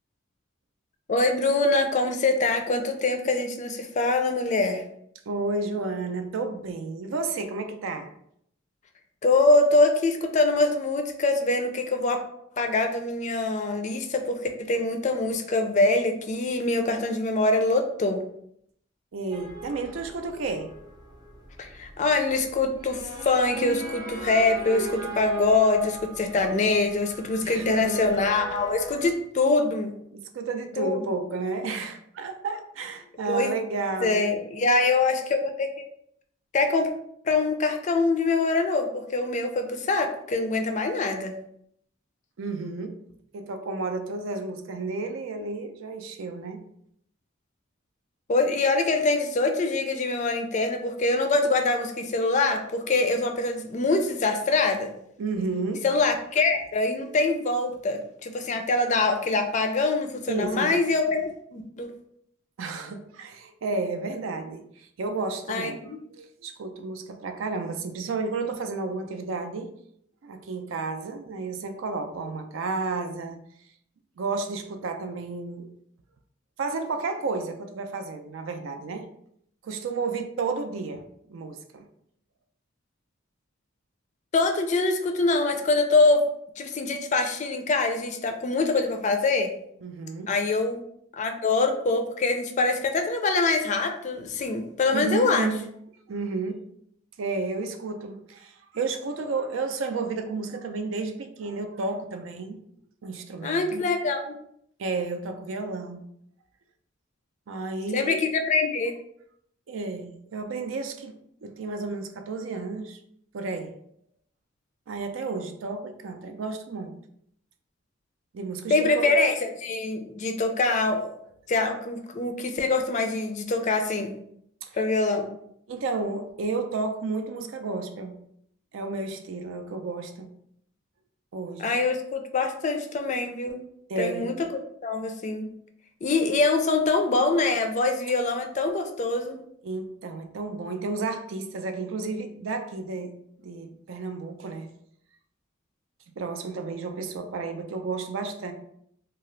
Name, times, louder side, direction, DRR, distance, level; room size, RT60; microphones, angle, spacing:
voice 1, 1.1-4.8 9.2-12.2 12.6-14.4 14.7-18.3 21.6-29.9 30.8-31.3 33.3-33.5 34.0-35.7 36.5-36.9 37.3-41.4 48.3-54.9 55.8-61.9 65.5-66.0 84.3-86.2 86.6-89.5 90.3-90.8 91.1-95.5 103.4-104.4 107.9-108.9 118.7-121.2 121.5-124.1 124.7-125.3 131.6-133.6 134.0-134.5 134.8-135.5 136.0-139.4, left 3 dB, 35° left, 6 dB, 0.4 m, -24 dB
voice 2, 5.3-8.1 19.1-20.7 27.4-28.1 30.1-34.3 42.4-43.0 43.3-46.6 55.2-55.8 60.3-60.7 62.6-69.7 70.2-73.4 74.2-75.7 76.6-79.1 79.6-81.9 89.8-90.3 94.5-94.6 94.9-95.6 96.1-96.6 97.2-102.6 103.0-103.9 104.8-106.0 107.5-108.2 109.7-111.2 111.4-113.0 113.3-113.7 114.9-116.9 118.3-119.2 124.6-124.8 125.7-128.1 128.7-130.3 131.3-131.7 133.9-134.3 139.6-143.1 143.4-144.7 146.2-148.5, right 3 dB, 80° right, 7 dB, 0.4 m, -32 dB
sound 1, 19.3-29.1, right 3 dB, 20° right, 0.5 m, -39 dB
2.8 x 2.3 x 3.1 m, 0.69 s
head